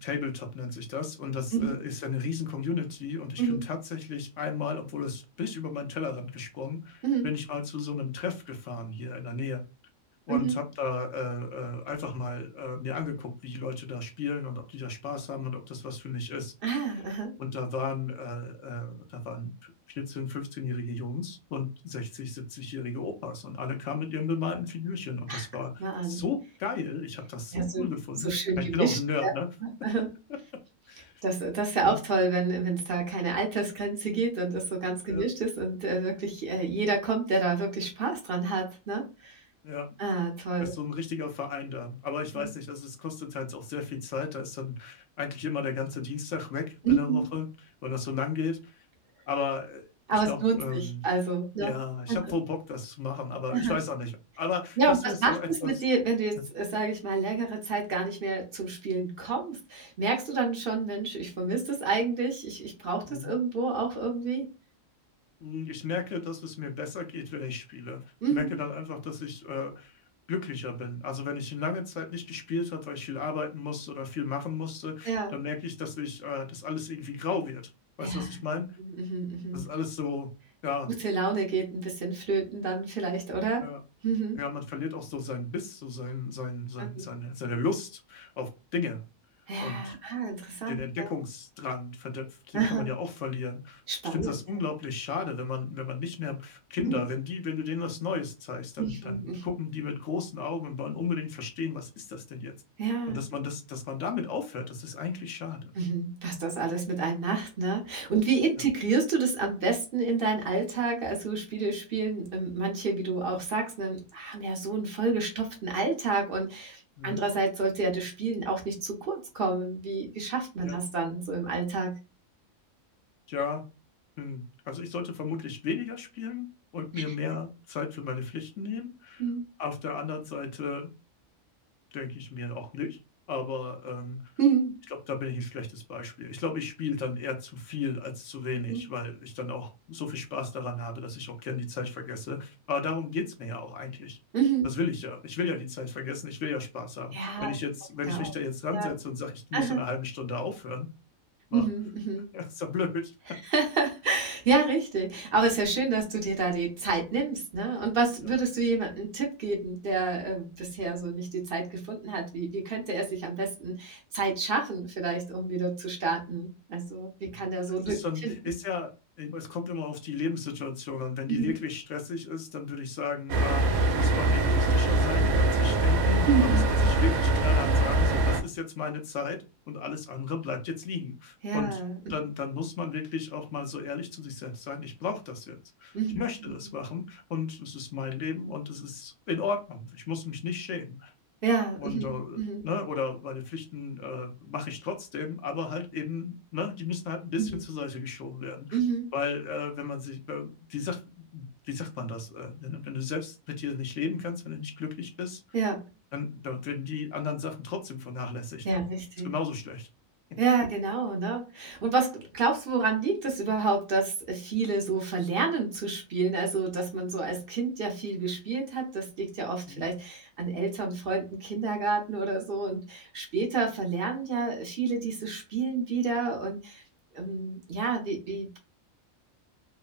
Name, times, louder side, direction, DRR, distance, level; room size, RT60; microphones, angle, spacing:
voice 1, 0.0-9.6 10.3-16.5 17.4-29.5 30.9-31.1 31.8-32.0 35.1-35.2 39.6-39.9 40.6-47.5 47.8-48.6 49.3-51.0 51.6-54.1 54.4-55.7 63.1-63.3 65.4-68.0 68.3-70.0 70.3-77.7 78.0-78.7 79.5-80.3 80.6-80.9 83.6-83.8 84.4-89.0 89.6-89.9 90.7-93.8 94.1-102.5 103.1-105.6 117.0-117.2 120.6-120.8 123.3-123.6 124.2-126.5 126.7-129.2 129.6-130.9 131.9-133.0 133.3-134.2 135.1-144.2 144.6-150.9 151.5-151.6 152.3-153.1 167.3-168.9 169.2-181.8 182.1-191.1 191.8-198.8 199.1-205.4 206.1-208.8 209.2-209.9 219.7-219.8, left 5 dB, 70° left, 4 dB, 0.9 m, -34 dB
voice 2, 16.6-17.3 25.3-25.5 25.8-26.2 27.5-27.8 28.2-29.3 29.6-30.1 31.2-39.4 40.0-40.7 42.3-42.5 46.8-47.2 50.1-51.7 52.1-52.2 53.5-53.8 54.8-64.5 68.2-68.6 75.0-75.3 78.0-78.4 78.8-79.6 80.9-83.6 84.0-84.4 86.8-87.1 89.5-91.1 92.5-92.9 93.9-94.3 96.8-97.0 98.8-99.5 102.8-103.2 105.7-121.9 129.2-129.4 134.4-134.8 138.7-138.8 144.3-144.7 147.1-147.5 148.0-148.3 148.7-148.9 149.5-149.8 151.5-152.3 153.4-168.3 171.3-171.5 176.2-176.7 181.4-181.9 185.9-186.2 191.4-192.6 197.4-197.6 198.7-199.1 205.5-205.8 208.6-209.3 210.4-226.8 227.1-228.7, right 4 dB, 50° right, 1 dB, 0.8 m, -29 dB
sound 1, 173.3-178.4, right 2 dB, 90° right, 1.0 m, -23 dB
2.9 x 2.1 x 2.4 m, 0.29 s
omnidirectional pair, 1.4 m